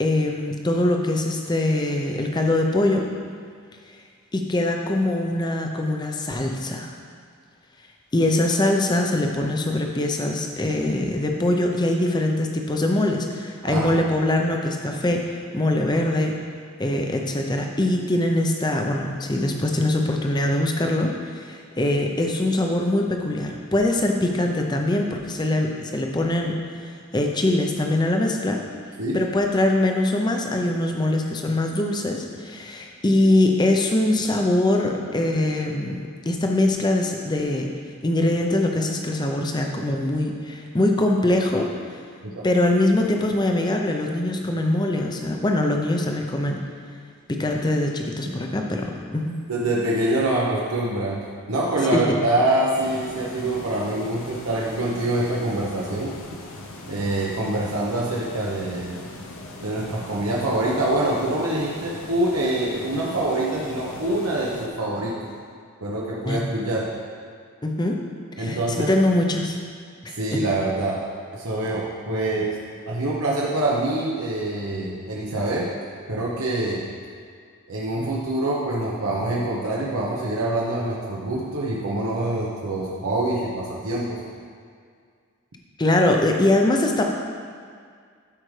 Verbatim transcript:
eh, todo lo que es este, el caldo de pollo y queda como una, como una salsa. Y esa salsa se le pone sobre piezas eh, de pollo y hay diferentes tipos de moles. Hay mole poblano que es café, mole verde, eh, etcétera. Y tienen esta, bueno, si después tienes oportunidad de buscarlo, eh, es un sabor muy peculiar. Puede ser picante también porque se le, se le ponen eh, chiles también a la mezcla, sí. Pero puede traer menos o más. Hay unos moles que son más dulces y es un sabor, eh, esta mezcla de, de ingredientes lo que hace es que el sabor sea como muy, muy complejo, pero al mismo tiempo es muy amigable. Los niños comen mole, o sea, bueno, los niños también comen picante desde chiquitos por acá, pero... Desde pequeño lo acostumbran. No, pues sí. La verdad sí, sí ha sido para mí mucho estar aquí contigo en esta conversación, eh, conversando acerca de, de nuestra comida favorita. Bueno, tú no me dijiste un, eh, una favorita, sino una de tus favoritas, fue lo que pude escuchar. Uh-huh. Entonces, sí, tengo muchas. Sí, la verdad, eso veo. Pues ha sido un placer para mí, eh, Elizabeth. Espero que en un futuro pues nos podamos encontrar y podamos seguir hablando de nuestros gustos y cómo no de nuestros hobbies y pasatiempos. Claro, y además hasta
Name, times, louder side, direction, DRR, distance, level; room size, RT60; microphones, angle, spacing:
voice 1, 0.0-3.1 4.3-6.9 8.1-16.3 16.8-26.5 26.8-28.6 29.1-36.0 36.2-37.7 38.0-41.7 42.4-46.6 47.4-49.3 51.9-52.0 66.2-66.4 67.6-68.0 68.4-68.6 68.9-69.6 70.0-70.2 85.8-87.0, left 1 dB, 20° left, 2 dB, 0.5 m, -22 dB
voice 2, 13.7-14.0 29.0-29.2 42.2-42.3 49.5-51.2 51.5-56.2 56.9-59.0 59.6-65.3 65.8-66.9 68.4-68.9 70.1-71.0 71.3-72.6 72.9-75.7 76.1-76.9 77.7-84.2, right 1 dB, 80° right, -5 dB, 1.0 m, -25 dB
sound 1, 52.8-64.7, left 2 dB, 65° left, 0.8 m, -40 dB
12.0 x 5.0 x 3.2 m, 2.1 s
head